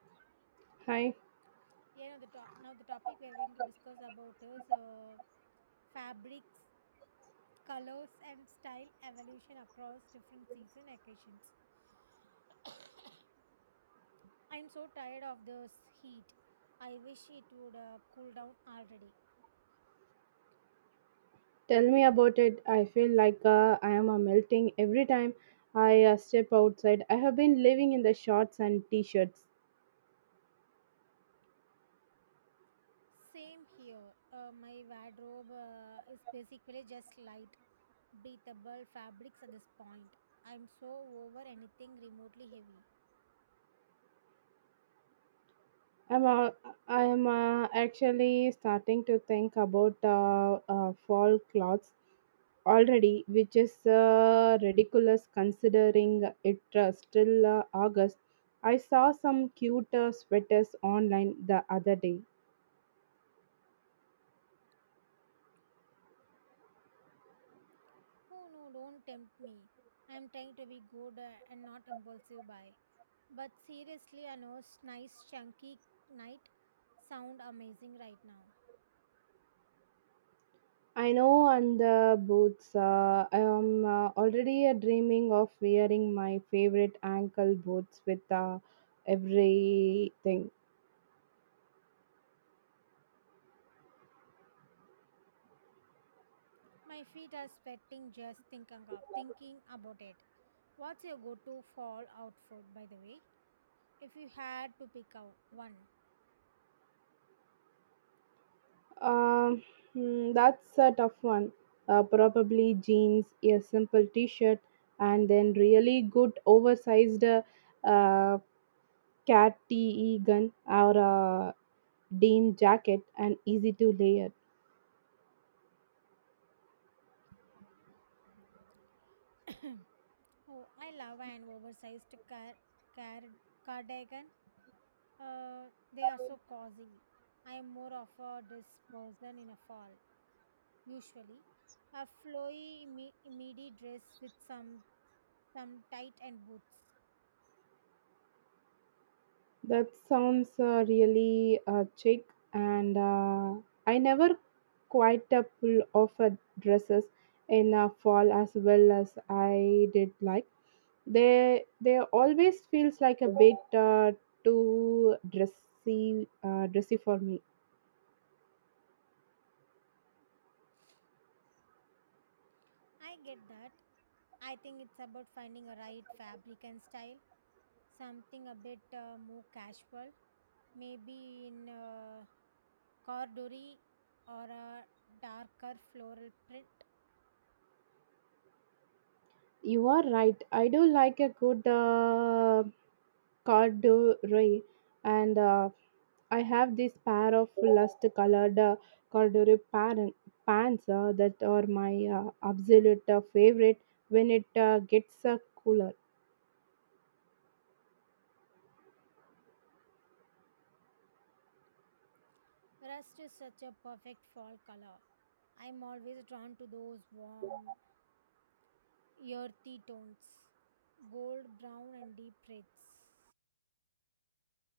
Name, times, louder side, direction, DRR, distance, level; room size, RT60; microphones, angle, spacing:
voice 1, 1.9-5.2 5.9-6.4 7.7-11.4 12.6-13.2 14.5-15.7 16.0-16.2 16.8-19.1 33.3-37.5 38.1-40.1 40.4-42.8 68.3-69.7 70.1-72.7 73.3-75.8 76.1-76.4 77.1-78.5 96.8-100.1 100.8-103.2 104.0-105.9 127.3-128.0 128.3-128.7 129.5-129.8 130.5-132.5 132.9-133.4 133.6-134.3 135.2-137.0 137.4-138.7 138.9-140.0 140.9-141.4 141.9-144.8 145.5-146.6 170.8-171.0 173.0-173.7 174.4-177.2 178.0-180.1 180.7-182.3 183.0-183.8 184.3-186.7 212.8-215.0 215.6-217.8 219.2-220.4 221.0-222.7, right 9 dB, 55° right, 5.0 m, -51 dB
voice 2, 21.7-25.3 25.7-29.3 46.1-51.8 52.7-58.1 58.6-62.2 81.0-88.6 89.1-90.5 99.1-99.2 109.0-111.5 111.9-114.6 115.0-117.4 117.8-118.4 119.3-121.5 122.1-124.3 136.0-136.3 149.6-152.2 152.5-153.6 153.9-154.4 154.9-156.4 156.6-157.1 157.5-160.4 161.1-164.2 164.4-165.5 165.9-167.4 189.6-192.7 193.5-194.6 195.0-195.7 196.3-198.8 199.1-200.1 200.5-203.7 204.1-205.4 205.7-205.9 217.4-217.6, right 20 dB, 35° right, 0.4 m, -27 dB
open air
figure-of-eight pair, 125°, 0 cm